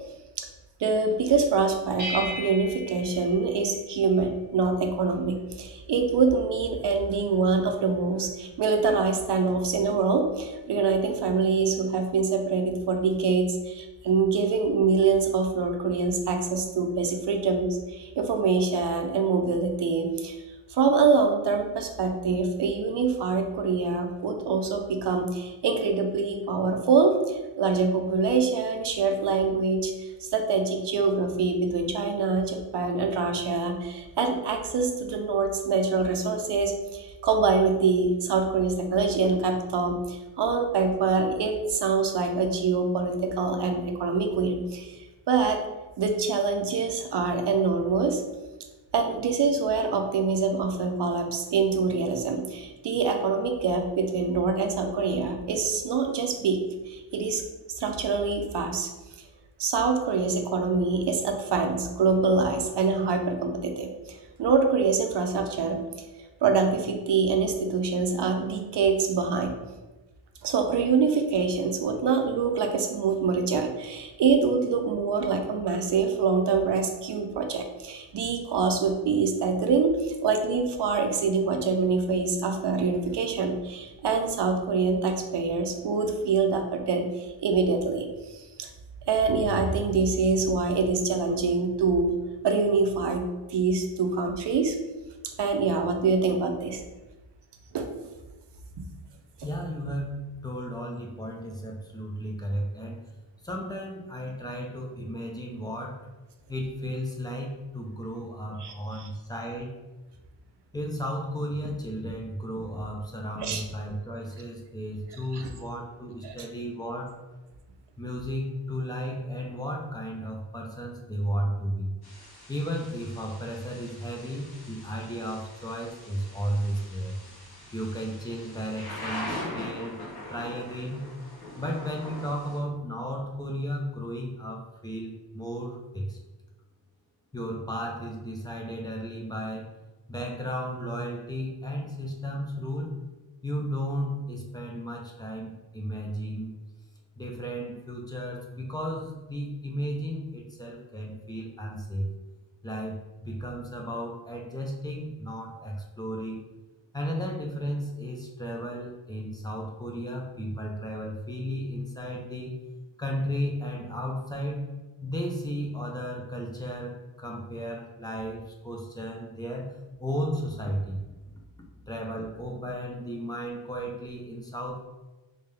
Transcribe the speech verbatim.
The biggest prospect of reunification is human, not economic. It would mean ending one of the most militarized standoffs in the world, reuniting families who have been separated for decades, and giving millions of North Koreans access to basic freedoms, information, and mobility. From a long term perspective, a unified Korea would also become incredibly powerful. Larger population, shared language, strategic geography between China, Japan, and Russia, and access to the North's natural resources, combined with the South Korea's technology and capital. On paper, it sounds like a geopolitical and economic win. But the challenges are enormous, and this is where optimism often collapses into realism. The economic gap between North and South Korea is not just big, it is structurally vast. South Korea's economy is advanced, globalized, and hyper competitive. North Korea's infrastructure, productivity, and institutions are decades behind. So reunifications would not look like a smooth merger. It would look more like a massive long-term rescue project. The cost would be staggering, likely far exceeding what Germany faced after reunification, and South Korean taxpayers would feel the burden immediately. And yeah, I think this is why it is challenging to reunify these two countries. And yeah, what do you think about this? Yeah, you have told all the point is absolutely correct. And sometimes I try to imagine what it feels like to grow up on side in South Korea. Children grow up surrounded by choices. They choose what to study, what music to like, and what kind of persons they want to be. Even if a pressure is heavy, the idea of choice is always there. You can change directions, fail, try again. But when we talk about North Korea, growing up feel more fixed. Your path is decided early by background, loyalty, and systems rule. You don't spend much time imagining different futures because the imaging itself can feel unsafe. Life becomes about adjusting, not exploring. Another difference is travel in South Korea. People travel freely inside the country and outside. They see other culture, compare lives, question their own society. Travel open the mind quietly in South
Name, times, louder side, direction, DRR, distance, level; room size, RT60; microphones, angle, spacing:
voice 1, 0.8-20.4 20.7-45.0 45.3-45.6 46.0-48.2 48.9-56.6 56.9-57.4 57.8-58.9 59.6-63.9 64.4-65.8 66.4-69.5 70.4-88.1 88.3-88.7 89.1-92.2 92.4-94.8 95.4-96.8 97.7-97.9 108.6-108.7 113.4-113.6 115.3-115.4 116.2-116.3, right 4 dB, 60° right, 4 dB, 0.6 m, -25 dB
sound 1, 2.0-4.2, equal, 20° right, 1.0 m, -36 dB
voice 2, 99.4-103.0 103.4-106.0 106.5-109.7 110.7-117.1 118.0-122.0 122.5-127.2 127.7-130.0 130.3-131.1 131.6-136.2 137.3-139.7 140.1-143.0 143.4-146.5 147.2-152.1 152.6-156.4 156.9-162.6 163.0-164.7 165.0-169.7 170.0-171.0 171.9-174.9, equal, 10° left, 0 dB, 0.4 m, -34 dB
Thunder / Rain, 122.0-132.6, left 1 dB, 50° left, 0.9 m, -42 dB
3.5 x 2.7 x 3.3 m, 1.1 s
wide cardioid pair, 150°, 47 cm